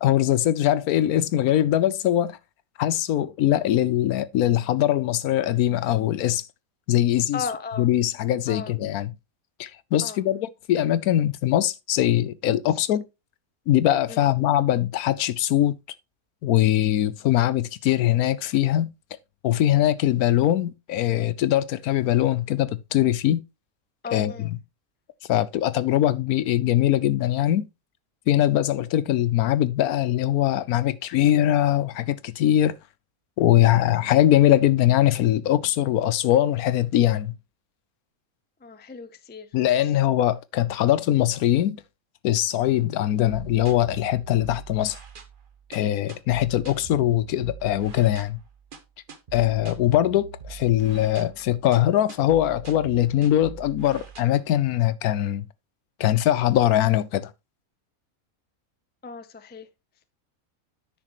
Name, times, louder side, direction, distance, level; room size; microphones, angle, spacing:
voice 1, 0.0-2.4 2.8-6.4 6.9-7.5 7.8-9.1 9.6-13.0 13.7-15.7 16.4-18.9 19.4-23.4 24.1-24.6 25.3-27.7 28.3-32.8 33.4-37.3 39.5-41.8 42.2-45.0 45.7-48.4 49.3-55.4 56.0-57.3, left 12 dB, 80° left, 1.1 m, -22 dB
voice 2, 7.3-7.9 8.5-8.7 10.0-10.2 14.1-14.2 24.0-24.5 38.6-39.5 59.0-59.7, left 5 dB, 15° left, 0.3 m, -35 dB
sound 1, 43.3-54.2, right 6 dB, 40° right, 1.1 m, -43 dB
9.8 x 6.3 x 3.0 m
omnidirectional pair, 1.5 m